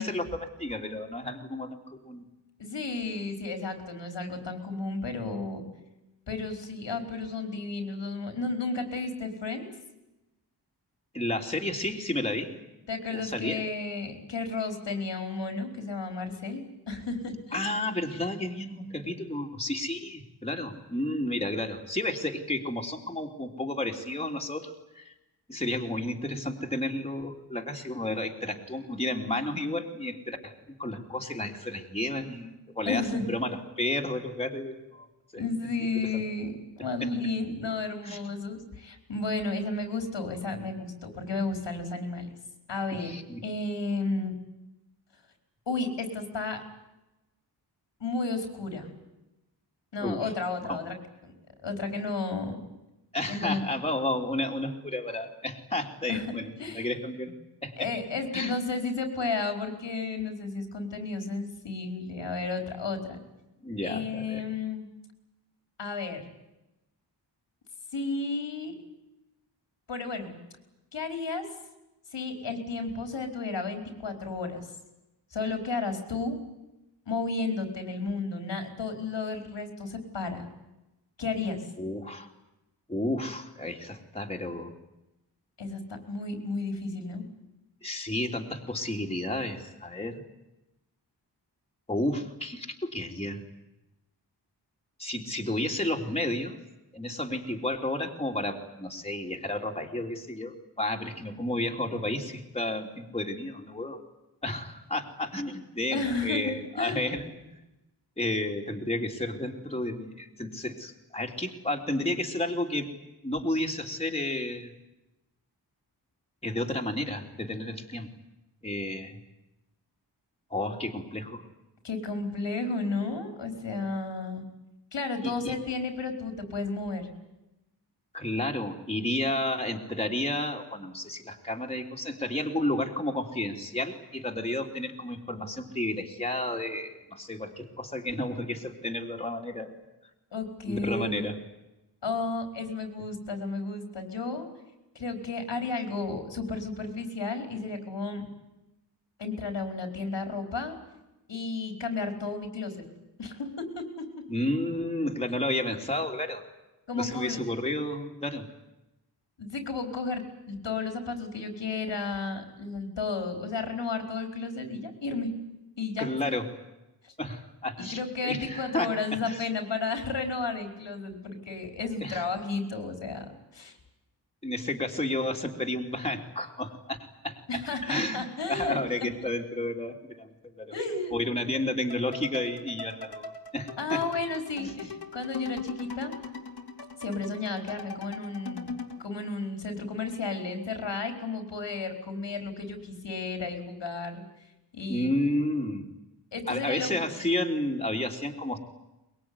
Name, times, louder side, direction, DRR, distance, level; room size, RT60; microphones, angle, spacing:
voice 1, 0.0-2.2 11.1-12.5 13.1-13.6 17.5-25.1 25.5-35.1 35.3-35.4 36.0-36.2 38.0-38.2 43.0-43.4 50.0-50.3 50.7-50.8 53.1-57.3 57.6-57.9 58.3-58.5 63.6-64.4 81.8-82.3 82.9-84.7 87.8-90.2 91.9-93.4 95.0-96.6 96.9-104.0 104.4-107.6 108.2-112.9 113.2-114.7 116.4-118.1 118.6-119.2 120.5-121.4 125.2-125.6 128.1-139.7 140.7-141.3 154.3-156.4 156.9-158.5 166.0-166.5 167.2-168.9 169.2-169.4 172.0-172.2 174.4-177.0 177.2-180.3 180.6-180.7 181.1-184.0 184.6-184.7 194.9-195.9 196.5-198.6, left 1 dB, 15° left, 1 dB, 3.1 m, -32 dB
voice 2, 2.6-5.6 6.3-9.7 12.9-17.7 32.8-33.3 35.4-42.3 42.7-43.1 43.4-44.3 45.7-46.6 48.0-48.9 49.9-51.0 51.2-51.3 51.6-52.6 53.3-53.6 56.1-56.9 57.8-63.2 63.8-64.9 65.8-66.2 67.9-68.7 69.9-70.3 70.9-71.4 72.1-74.6 75.3-76.4 77.1-80.4 81.2-81.6 85.6-85.8 86.1-87.2 105.9-107.0 121.8-124.4 124.9-127.1 140.3-141.3 142.0-144.5 144.9-148.2 149.2-150.7 151.3-152.8 153.2-154.0 156.9-157.4 159.4-165.3 165.8-166.2 167.0-167.1 167.8-173.2 173.5-173.7 177.5-178.8 180.7-181.2 183.8-186.1 187.0-188.7 189.0-194.2 194.7-195.1 196.3-197.0, left 3 dB, 90° left, 6 dB, 4.8 m, -33 dB
sound 1, 181.9-189.0, left 4 dB, 65° left, 2.9 m, -40 dB
23.0 x 22.0 x 9.8 m, 0.96 s
wide cardioid pair, 110°, 42 cm